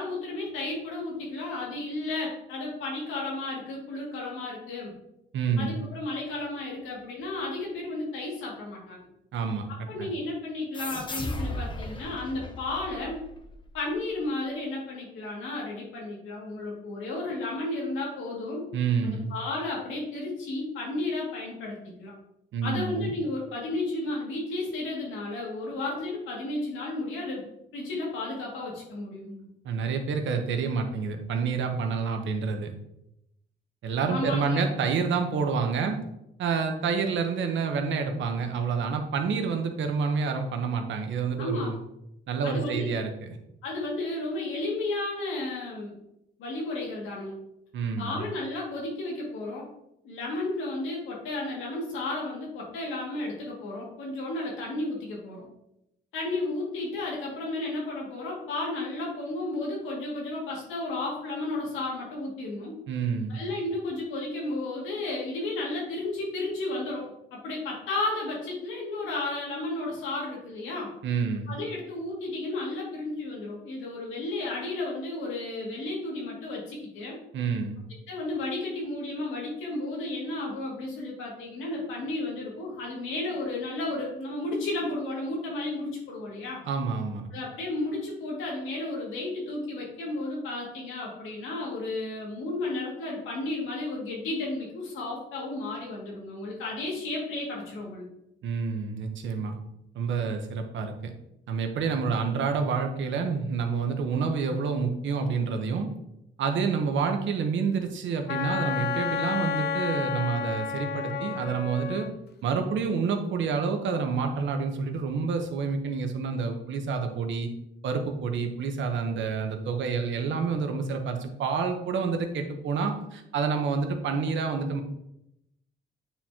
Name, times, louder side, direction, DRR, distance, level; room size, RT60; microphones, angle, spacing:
voice 1, 0.0-4.9 5.6-9.0 9.9-13.2 13.7-18.6 19.0-22.1 22.6-29.5 34.1-34.7 41.4-41.7 42.4-42.9 43.6-45.9 46.4-47.4 48.0-49.7 50.0-55.5 56.1-62.7 63.3-70.9 71.5-77.2 78.1-86.6 87.3-98.0, left 2 dB, 90° left, -3 dB, 2.3 m, -33 dB
voice 2, 5.3-5.8 9.3-10.1 18.7-19.3 22.5-23.1 29.6-32.7 33.8-36.0 36.4-41.8 42.3-43.3 47.7-48.2 62.9-63.4 71.0-71.5 77.3-77.8 86.7-87.3 98.4-99.6 99.9-101.1 101.5-105.9 106.4-112.1 112.4-117.5 117.8-124.8, right 5 dB, 70° right, 5 dB, 1.0 m, -28 dB
sound 1, 10.7-14.0, left 1 dB, 25° left, 0.8 m, -36 dB
Wind instrument woodwind instrument, 108.3-112.1, left 7 dB, 55° left, 0.5 m, -31 dB
8.5 x 4.5 x 2.9 m, 0.83 s
cardioid pair, 90°, 20 cm